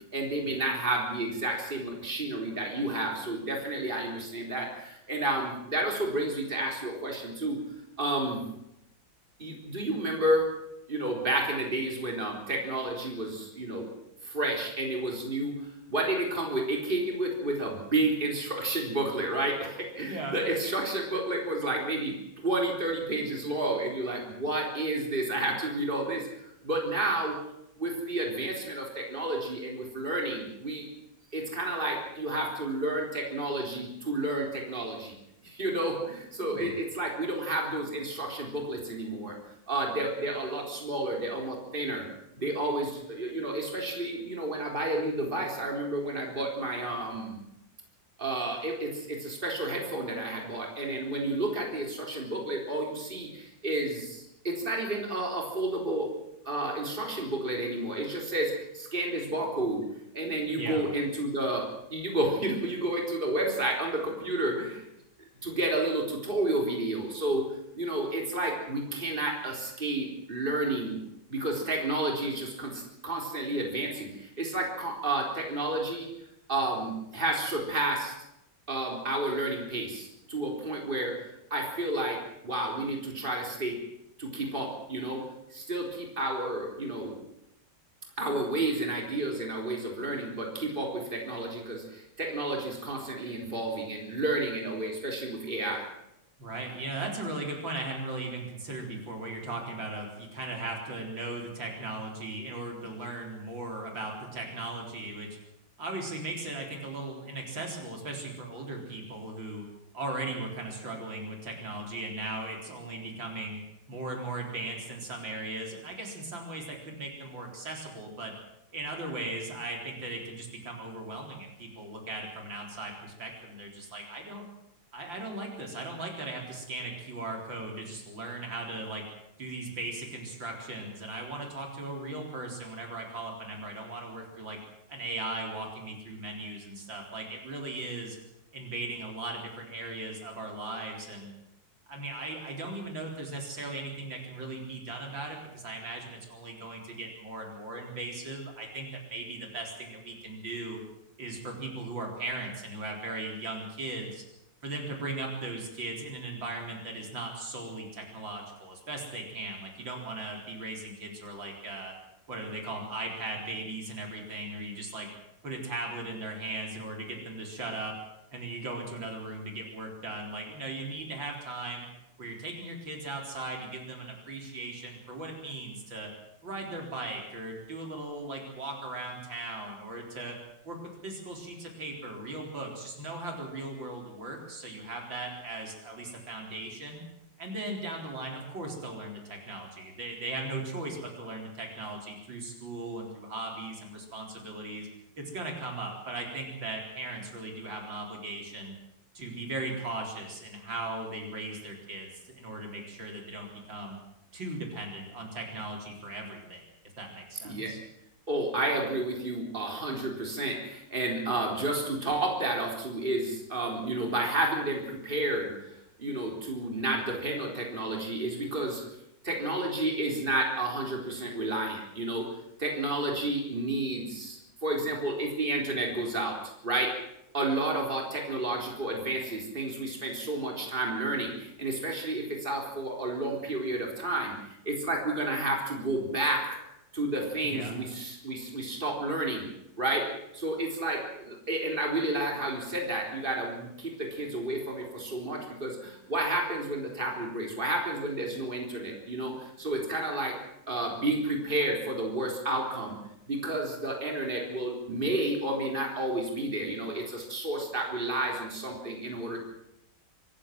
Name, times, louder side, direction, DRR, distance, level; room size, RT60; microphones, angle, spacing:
voice 1, 0.1-7.6 8.0-8.4 9.4-10.5 10.9-13.9 14.2-15.5 15.9-27.4 27.8-30.9 31.3-35.1 35.4-39.4 39.7-42.1 42.4-47.4 48.2-56.1 56.5-59.8 60.1-64.8 65.2-67.4 67.7-71.0 71.3-76.1 76.5-78.1 78.7-83.8 84.2-85.2 85.5-87.2 88.2-95.8 207.4-207.7 208.3-218.8 219.2-226.9 227.3-236.6 236.9-239.5 239.8-240.0 240.3-250.3 250.7-253.0 253.3-259.4, right 2 dB, 25° right, 1 dB, 4.1 m, -31 dB
voice 2, 20.1-20.4 36.4-36.7 60.6-60.9 96.4-105.4 105.8-109.7 109.9-118.3 118.7-124.5 124.9-129.0 129.4-134.6 134.9-138.2 138.5-141.3 141.9-150.8 151.2-154.2 154.6-161.9 162.3-165.1 165.4-167.9 168.3-171.9 172.2-176.1 176.4-180.4 180.6-187.0 187.4-194.9 195.2-198.8 199.1-204.0 204.3-206.6 207.0-207.8 237.4-237.8, right 2 dB, 80° right, 1 dB, 4.9 m, -38 dB
25.0 x 15.0 x 7.6 m, 0.84 s
omnidirectional pair, 2.1 m